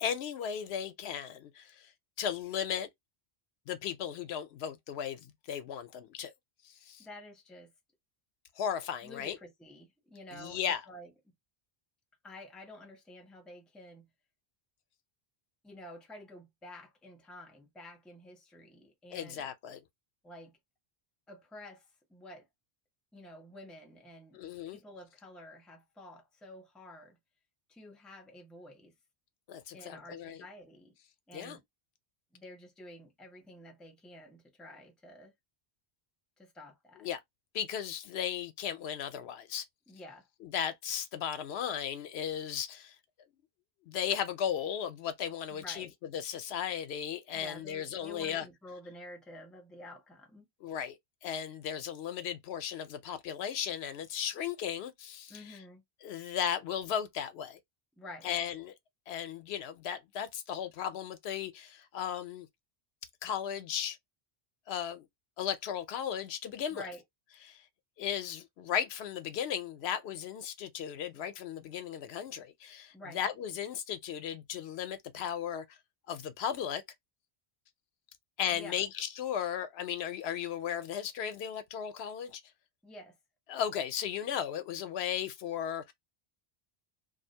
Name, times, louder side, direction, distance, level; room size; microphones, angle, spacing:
voice 1, 0.0-1.9 2.2-2.9 3.7-6.3 6.6-7.1 8.6-9.4 10.3-10.8 19.1-19.8 24.3-24.8 29.5-30.4 31.3-31.6 37.0-37.2 37.5-39.6 40.4-43.0 43.9-48.5 50.6-55.6 56.0-57.6 58.2-58.7 59.1-62.5 63.2-64.0 64.7-65.1 65.4-66.9 67.5-67.6 68.0-75.8 76.1-76.8 78.4-82.4 83.5-85.9, left 9 dB, 90° left, 0.8 m, -36 dB
voice 2, 7.0-7.7 9.0-11.1 12.2-14.1 15.6-19.5 20.2-20.6 21.3-22.5 23.1-24.4 24.7-27.2 27.7-28.9 29.7-30.9 31.3-31.6 32.3-35.3 36.4-37.1 39.9-40.3 45.5-45.9 47.3-50.4 55.3-55.8 58.0-58.3 66.7-67.0 72.9-73.2 78.5-78.8 82.8-83.2, left 1 dB, ahead, 0.4 m, -50 dB
2.6 x 2.0 x 2.7 m
omnidirectional pair, 1.0 m